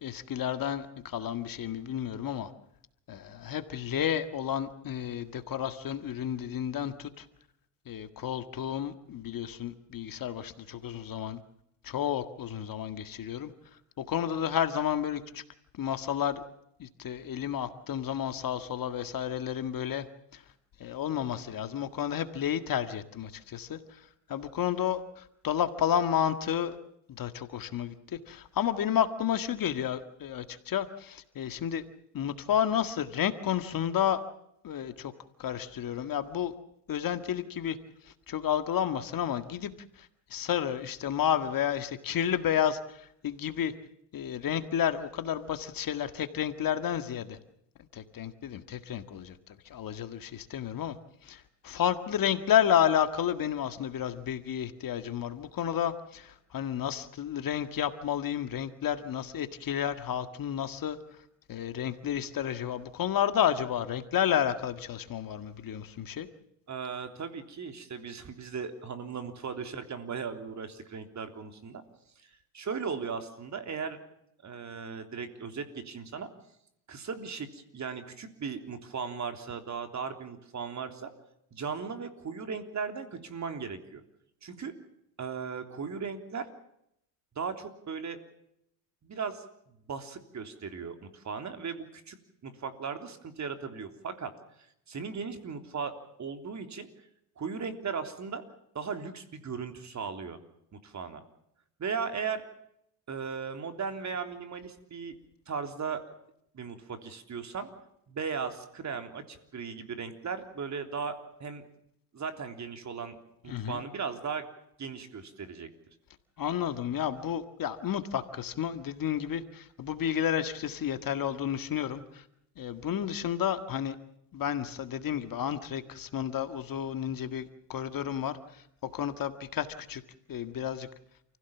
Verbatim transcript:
eskilerden kalan bir şey mi bilmiyorum ama e, hep L olan e, dekorasyon ürün dediğinden tut. E, koltuğum biliyorsun bilgisayar başında çok uzun zaman çok uzun zaman geçiriyorum. O konuda da her zaman böyle küçük masalar işte elimi attığım zaman sağa sola vesairelerin böyle e, olmaması lazım. O konuda hep L'yi tercih ettim açıkçası. Ya bu konuda o dolap falan mantığı da çok hoşuma gitti. Ama benim aklıma şu geliyor e, açıkça. E, şimdi mutfağı nasıl renk konusunda e, çok karıştırıyorum. Ya bu özentilik gibi çok algılanmasın ama gidip sarı, işte mavi veya işte kirli beyaz gibi e, renkler o kadar basit şeyler tek renklerden ziyade yani tek renk dedim tek renk olacak tabii ki alacalı bir şey istemiyorum ama farklı renklerle alakalı benim aslında biraz bilgiye ihtiyacım var. Bu konuda hani nasıl renk yapmalıyım, renkler nasıl etkiler, hatun nasıl e, renkler ister acaba? Bu konularda acaba renklerle alakalı bir çalışma var mı biliyor musun bir şey? Ee, tabii ki işte biz biz de hanımla mutfağa döşerken bayağı bir uğraştık renkler konusunda. Şöyle oluyor aslında eğer e, direkt özet geçeyim sana. Kısa bir şey yani küçük bir mutfağın varsa daha dar bir mutfağın varsa canlı ve koyu renklerden kaçınman gerekiyor. Çünkü e, koyu renkler daha çok böyle biraz basık gösteriyor mutfağını ve bu küçük mutfaklarda sıkıntı yaratabiliyor. Fakat senin geniş bir mutfağı olduğu için koyu renkler aslında daha lüks bir görüntü sağlıyor mutfağına. Veya eğer e, modern veya minimalist bir tarzda bir mutfak istiyorsan beyaz, krem, açık gri gibi renkler böyle daha hem zaten geniş olan Hı hı. mutfağını biraz daha geniş gösterecektir. Anladım ya bu ya mutfak kısmı dediğin gibi bu bilgiler açıkçası yeterli olduğunu düşünüyorum. Ee, bunun dışında hani ben ise dediğim gibi antre kısmında uzun ince bir koridorum var. O konuda birkaç küçük e, birazcık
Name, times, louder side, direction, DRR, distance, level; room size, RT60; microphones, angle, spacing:
voice 1, 0.0-2.5 3.1-7.3 7.9-11.4 11.8-13.5 14.0-15.4 15.8-16.4 16.8-20.1 20.3-20.4 20.8-24.0 24.3-26.8 27.1-31.8 32.1-34.2 34.6-35.1 35.4-36.5 36.9-37.8 38.3-39.7 40.0-43.7 44.1-47.4 47.9-49.4 49.7-51.0 51.2-61.0 61.5-66.3 113.5-113.8 116.4-122.2 122.6-124.0 124.3-130.0 130.3-130.9, left 9 dB, 40° left, 9 dB, 1.9 m, -31 dB
voice 2, 66.7-71.8 72.5-74.0 74.4-76.3 76.9-81.1 81.5-84.0 84.4-84.7 85.2-86.5 87.3-88.2 89.0-89.4 89.9-92.2 92.4-94.3 94.9-95.9 96.2-96.9 97.4-98.4 98.7-100.4 100.7-101.2 101.8-102.4 103.1-105.1 105.5-106.0 106.5-107.7 108.1-111.6 112.1-113.2 113.4-114.5 114.8-115.7, right 5 dB, 35° right, 7 dB, 3.5 m, -37 dB
29.0 x 16.0 x 7.3 m, 0.76 s
supercardioid pair, 90°, 49 cm